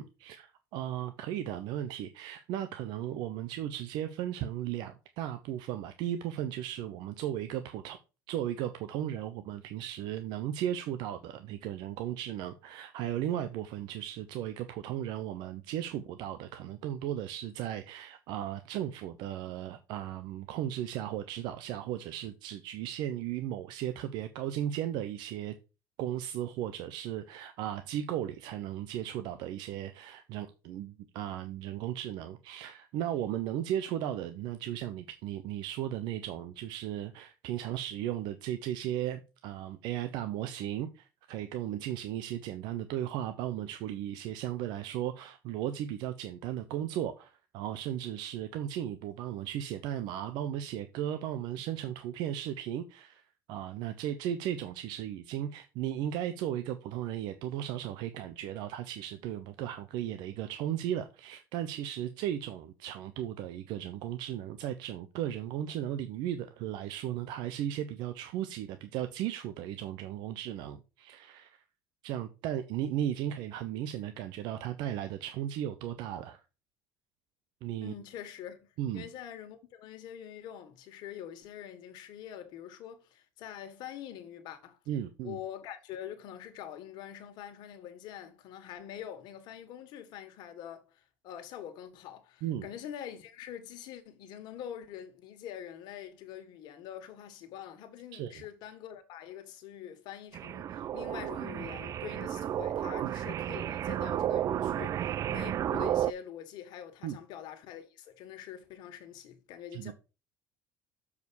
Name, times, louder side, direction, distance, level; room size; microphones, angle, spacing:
voice 1, 0.0-8.0 8.3-25.5 26.0-53.2 53.5-71.6 72.0-76.4 77.6-77.9 78.8-79.1 84.9-85.4 92.4-92.7 98.1-98.3 103.0-103.1 107.0-107.2 109.7-109.9, right 11 dB, 70° right, 0.8 m, -36 dB
voice 2, 77.8-84.8 85.2-109.9, left 10 dB, 65° left, 1.6 m, -45 dB
sound 1, 100.3-106.1, right 11 dB, 45° right, 0.4 m, -32 dB
6.9 x 4.9 x 6.3 m
supercardioid pair, 95°, 8 cm